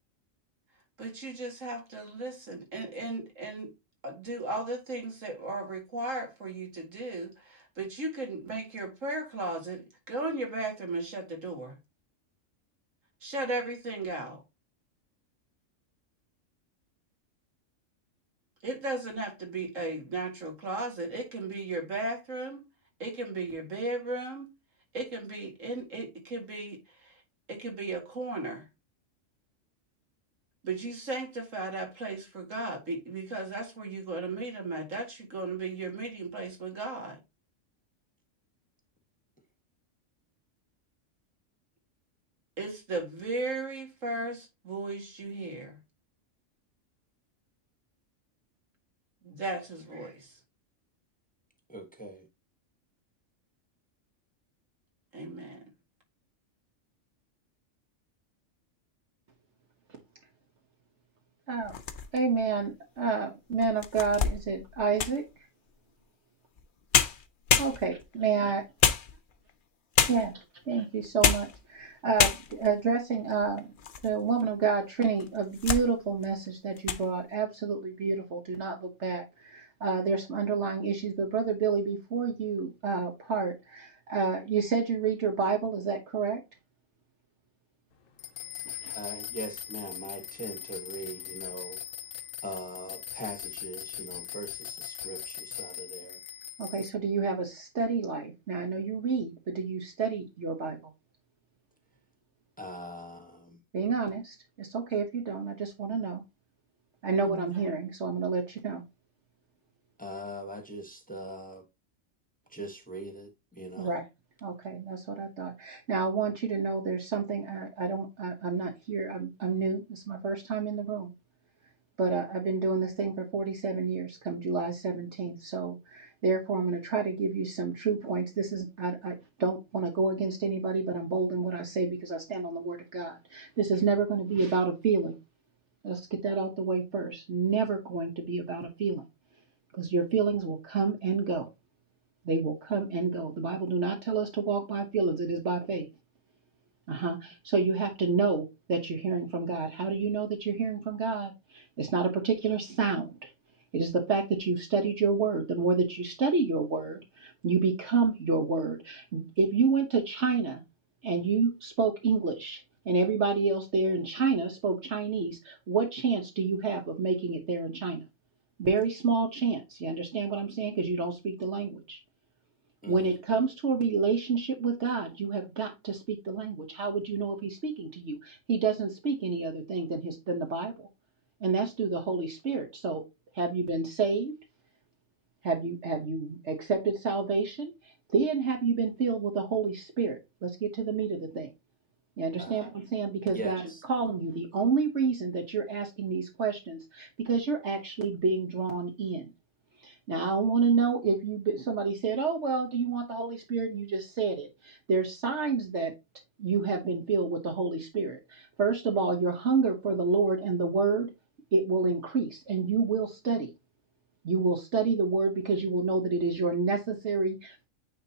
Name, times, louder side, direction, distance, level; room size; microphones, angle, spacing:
voice 1, 1.0-3.7 4.0-11.8 13.2-14.4 18.6-22.7 23.0-24.5 24.9-27.1 27.5-28.7 30.6-37.2 42.6-45.8 49.2-50.4 55.1-55.7, right 2 dB, 85° right, 2.4 m, -36 dB
voice 2, 51.7-52.3 88.9-91.8 92.4-96.2 102.6-103.6 107.2-107.5 110.0-111.6 112.5-114.0 172.8-173.1 192.4-192.7 193.3-194.2, equal, 5° left, 1.1 m, -41 dB
sound 1, 61.6-62.4 63.0-63.1 63.6-65.3 66.6-66.7 66.9-68.1 68.8-69.5 70.0-70.4 71.0-71.6 71.9-72.0 72.2-72.7 73.3-74.1 74.4-74.5 75.2-75.9 76.2-76.5 76.8-77.1, left 6 dB, 50° left, 0.7 m, -27 dB
voice 3, 62.1-65.2 67.6-68.6 70.1-70.3 70.7-73.7 74.0-86.4 88.7-88.9 96.6-100.8 103.7-106.2 107.0-108.8 113.8-114.0 114.4-121.1 122.0-135.1 135.8-139.0 139.8-141.5 142.2-145.9 146.9-153.3 153.7-160.6 161.0-168.0 168.6-172.0 172.9-180.9 181.4-183.0 183.3-184.3 185.4-187.7 188.1-191.5 192.2-193.6 193.9-199.3 199.8-205.9 206.4-211.1 211.5-213.5 214.2-217.7, right 4 dB, 65° right, 1.3 m, -29 dB
sound 2, 88.2-96.9, left 11 dB, 85° left, 1.2 m, -40 dB
9.4 x 3.9 x 2.8 m
omnidirectional pair, 1.3 m